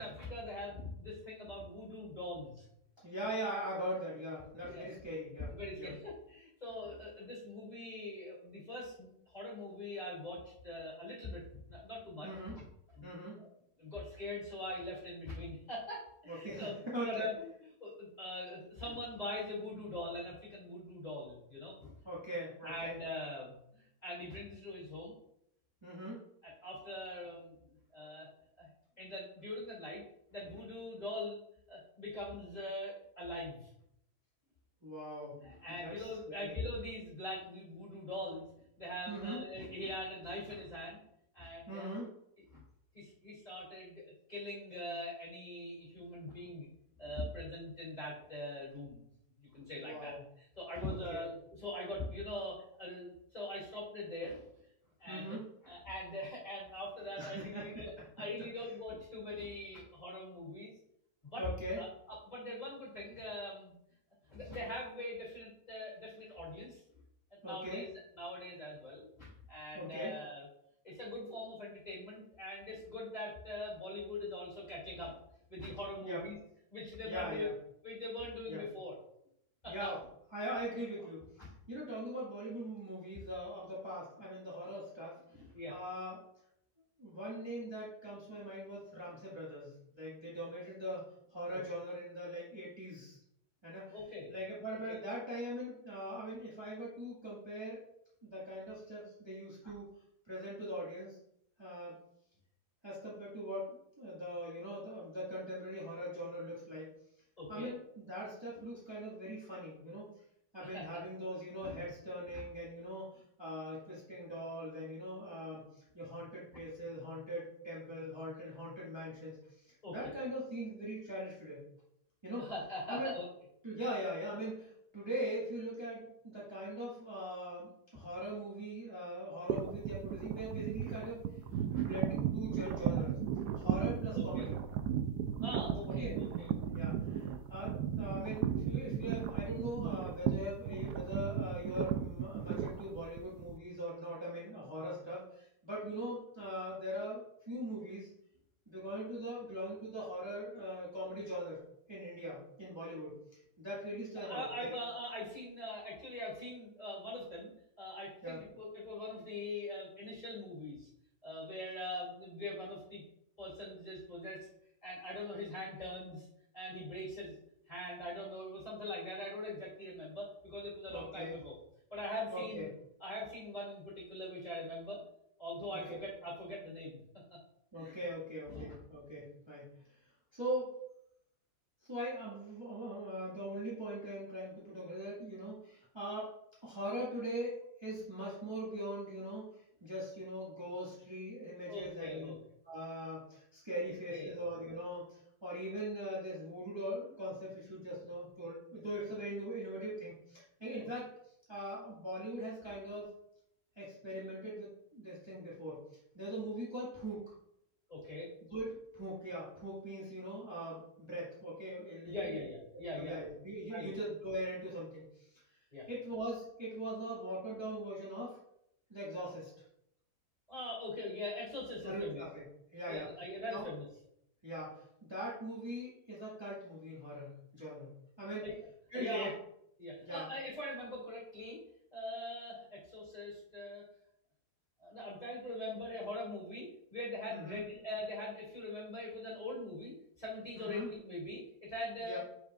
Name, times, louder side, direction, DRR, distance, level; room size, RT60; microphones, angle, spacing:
voice 1, 0.0-2.6 4.7-4.8 5.5-12.6 12.9-13.1 13.4-13.5 13.8-16.7 17.0-21.9 22.6-25.2 26.4-27.5 27.9-28.3 28.6-28.7 29.0-30.0 30.3-31.4 31.7-33.7 35.4-38.4 38.8-41.0 41.3-41.9 42.5-42.6 42.9-46.7 47.0-49.0 49.4-54.4 55.0-55.4 55.6-60.7 61.2-61.5 61.8-61.9 62.2-63.8 64.3-66.8 67.4-67.9 68.1-70.4 70.8-75.1 75.5-76.4 76.7-77.5 77.8-78.9 79.6-79.9 81.4-81.5 81.9-82.0 85.3-85.7 91.5-91.6 93.9-94.3 94.9-95.0 107.4-107.7 110.6-111.0 111.6-111.8 112.3-112.4 119.8-120.1 122.4-123.3 127.9-128.0 131.6-131.8 134.1-134.5 135.4-136.5 154.2-157.5 157.8-160.9 161.2-163.0 163.4-164.4 164.8-166.3 166.5-167.4 167.7-171.5 171.9-172.7 173.0-175.0 175.4-177.0 177.3-177.4 177.7-178.0 178.5-178.8 191.7-192.4 193.8-194.4 200.8-200.9 207.9-208.3 212.0-213.2 213.7-213.9 215.7-215.8 220.5-222.2 222.9-223.9 228.4-228.5 228.9-229.3 229.8-231.6 231.9-233.8 234.8-242.2, left 1 dB, 25° left, -5 dB, 2.8 m, -43 dB
voice 2, 3.0-5.9 12.2-12.6 13.0-13.4 16.3-17.2 22.0-23.0 25.8-26.2 34.8-35.4 35.7-36.5 39.1-39.4 41.7-42.1 49.8-50.2 50.8-51.2 55.1-55.5 57.2-57.7 61.4-61.8 67.4-67.8 69.7-70.1 76.0-76.2 77.0-77.5 78.5-78.6 79.7-80.0 80.3-85.2 85.7-86.2 87.0-91.0 91.3-93.2 93.6-94.0 94.3-97.8 98.2-99.8 100.3-101.2 101.6-102.0 102.8-106.9 107.5-110.1 110.5-115.7 115.9-121.6 122.2-122.5 122.9-123.1 123.6-131.2 131.6-133.1 133.5-134.6 135.9-136.2 136.7-148.1 148.7-151.6 151.9-153.2 153.6-154.7 158.2-158.4 170.9-171.4 172.3-172.7 175.7-175.8 177.7-180.0 180.3-180.7 181.8-186.3 186.6-192.3 192.6-201.1 201.5-203.1 203.8-205.8 206.1-207.2 208.5-212.5 212.9-215.4 215.9-218.4 218.9-219.5 221.8-222.4 222.7-223.1 223.5-223.7 224.4-224.8 225.1-227.9 228.2-228.5 228.9-229.3 230.0-230.3 237.3-237.6 240.5-240.9 242.0-242.2, equal, 15° right, -8 dB, 2.0 m, -41 dB
sound 1, 129.5-143.5, right 9 dB, 85° right, 1.2 m, -35 dB
9.9 x 5.0 x 2.5 m, 0.75 s
omnidirectional pair, 1.7 m